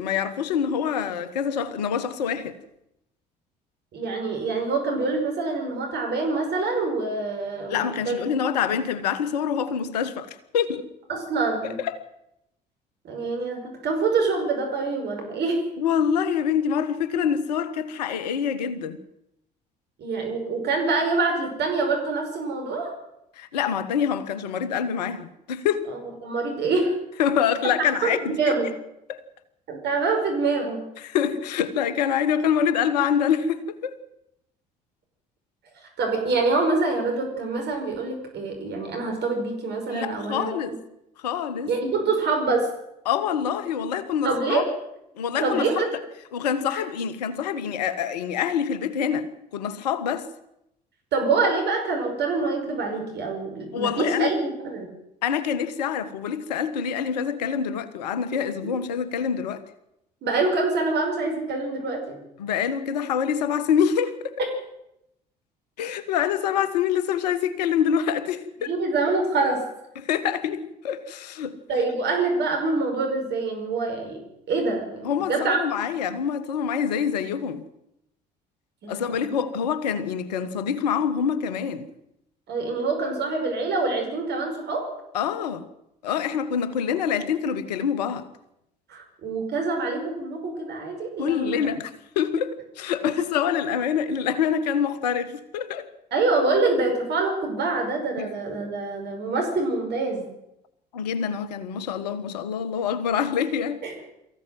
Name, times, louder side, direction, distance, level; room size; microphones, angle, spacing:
voice 1, 0.0-2.6 7.7-10.9 11.6-12.0 15.8-19.0 23.4-25.9 27.2-28.6 29.1-29.2 31.0-34.0 39.9-40.8 41.2-41.7 43.0-44.7 45.2-45.9 46.3-50.3 53.7-54.3 55.2-59.6 62.4-64.4 65.8-68.7 70.0-71.6 75.0-77.6 78.9-81.9 85.1-85.6 86.0-88.3 91.2-95.9 98.2-98.3 100.9-103.8, left 8 dB, 80° left, 1.3 m, -26 dB
voice 2, 3.9-8.3 11.1-11.8 13.0-15.6 20.0-22.9 25.9-26.9 28.0-28.7 29.7-30.9 36.0-40.6 41.7-42.7 44.2-44.7 45.4-45.9 46.7-46.8 51.1-54.9 58.3-58.4 60.2-62.2 68.6-69.7 71.7-74.2 74.5-75.6 78.8-79.4 82.5-84.9 88.9-91.7 96.1-100.3 103.8-103.9, right 3 dB, 55° right, 5.8 m, -25 dB
23.0 x 15.0 x 7.7 m
figure-of-eight pair, 55°, 21 cm